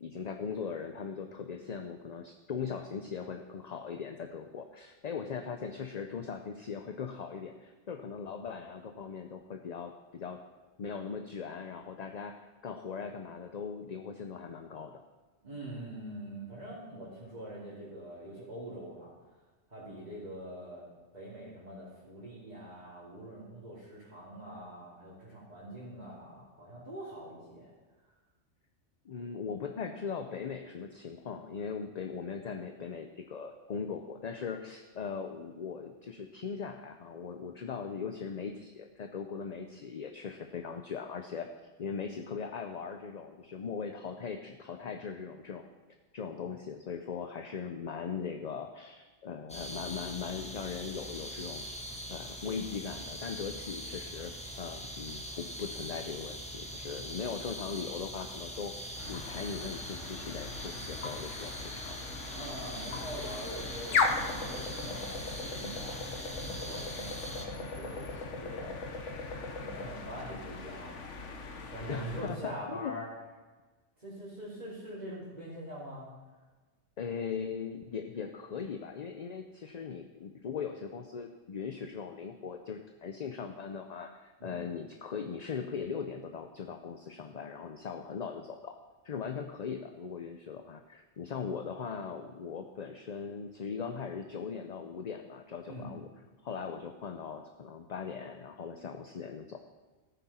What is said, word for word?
已经在工作的人，他们就特别羡慕，可能中小型企业会更好一点，在德国。哎，我现在发现确实中小型企业会更好一点，就是可能老板啊各方面都会比较比较没有那么卷，然后大家干活呀干嘛的都灵活性都还蛮高的。嗯嗯嗯，反正我听说人家这个，尤其欧洲哈，它比这个北美什么的福利呀，无论工作时长啊，还有职场环境啊，好像都好一些。嗯，我不太知道北美什么情况，因为北我没有在美北美这个工作过，但是呃，我就是听下来哈，我我知道，尤其是美企，在德国的美企也确实非常卷，而且因为美企特别爱玩这种就是末位淘汰制淘汰制这种这种这种东西，所以说还是蛮这个呃蛮蛮蛮让人有有这种呃危机感的。但德企确实呃嗯不不存在这个问题，就是没有正常理由的话，可能都你排你的你就必须得出写报的时候。两点多下班儿，这是是是是这个普遍现象吗？诶，也也可以吧，因为因为其实你你如果有些公司允许这种灵活就是弹性上班的话，呃，你可以你甚至可以六点都到就到公司上班，然后你下午很早就走了，这是完全可以的。如果允许的话，你像我的话，我本身其实一刚开始是九点到五点嘛，朝九晚五，后来我就换到可能八点，然后了下午四点就走。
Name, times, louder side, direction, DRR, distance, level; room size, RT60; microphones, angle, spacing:
voice 1, 0.0-10.4 10.8-15.0 29.0-41.5 41.8-45.6 46.1-51.7 52.1-61.9 71.9-72.9 77.0-88.7 89.0-96.1 96.4-99.6, left 6 dB, 45° left, 5 dB, 0.6 m, -39 dB
voice 2, 15.4-19.1 19.7-20.8 21.1-27.7 56.9-57.0 62.3-68.7 69.6-71.1 71.7-73.1 74.0-76.1 84.4-84.6 95.7-95.9, right 1 dB, 35° right, -10 dB, 3.3 m, -44 dB
sound 1, 49.5-67.5, equal, 5° left, 1.3 m, -42 dB
sound 2, 58.9-72.4, left 4 dB, 80° left, 1.4 m, -38 dB
14.5 x 9.3 x 4.3 m, 1.3 s
omnidirectional pair, 1.2 m